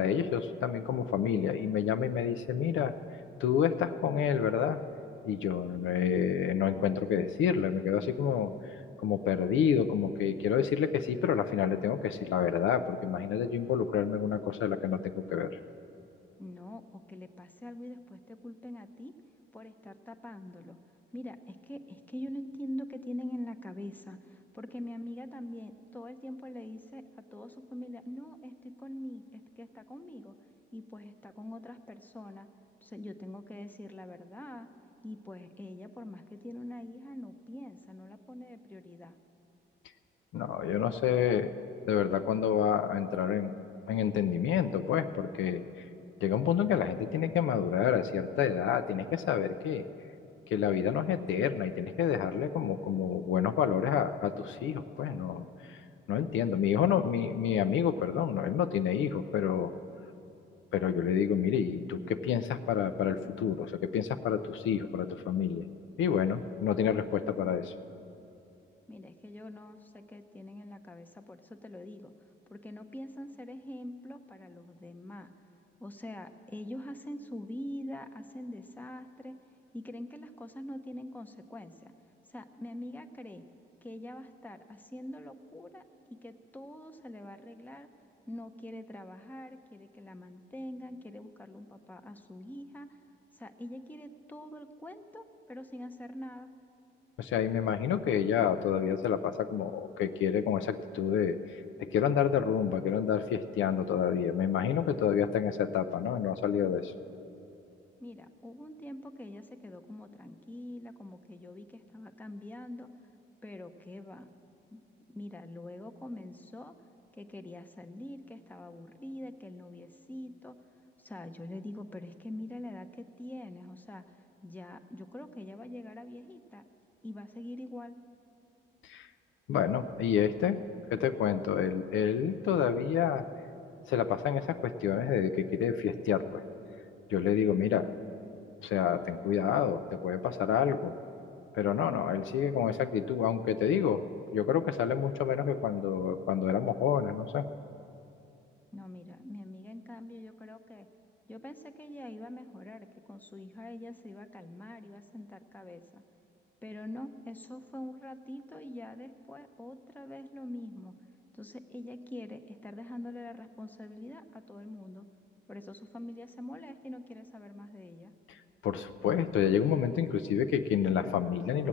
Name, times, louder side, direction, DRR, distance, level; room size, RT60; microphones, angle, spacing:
voice 1, 0.0-2.9 3.4-4.8 5.2-15.5 40.3-41.5 41.9-43.5 43.9-45.8 46.2-49.8 50.5-55.8 56.1-59.7 60.7-65.7 66.0-67.7 97.2-106.9 128.9-129.1 129.5-130.6 130.9-133.2 133.9-136.4 137.1-137.9 138.6-140.9 141.5-144.0 144.3-147.4 168.6-171.7, left 8 dB, 75° left, 9 dB, 0.6 m, -29 dB
voice 2, 16.4-19.1 19.5-20.8 21.1-30.4 30.7-32.5 32.8-34.7 35.0-39.2 68.9-72.1 72.5-75.3 75.8-79.4 79.7-81.9 82.3-83.4 83.8-87.9 88.3-92.9 93.3-96.5 108.0-112.9 113.4-114.3 114.7-116.7 117.1-120.5 121.0-126.6 127.0-128.0 148.7-150.9 151.3-156.0 156.6-160.9 161.3-165.0 165.5-168.1, left 1 dB, 10° left, 6 dB, 0.8 m, -44 dB
17.0 x 8.4 x 7.5 m, 2.7 s
cardioid pair, 90°, 20 cm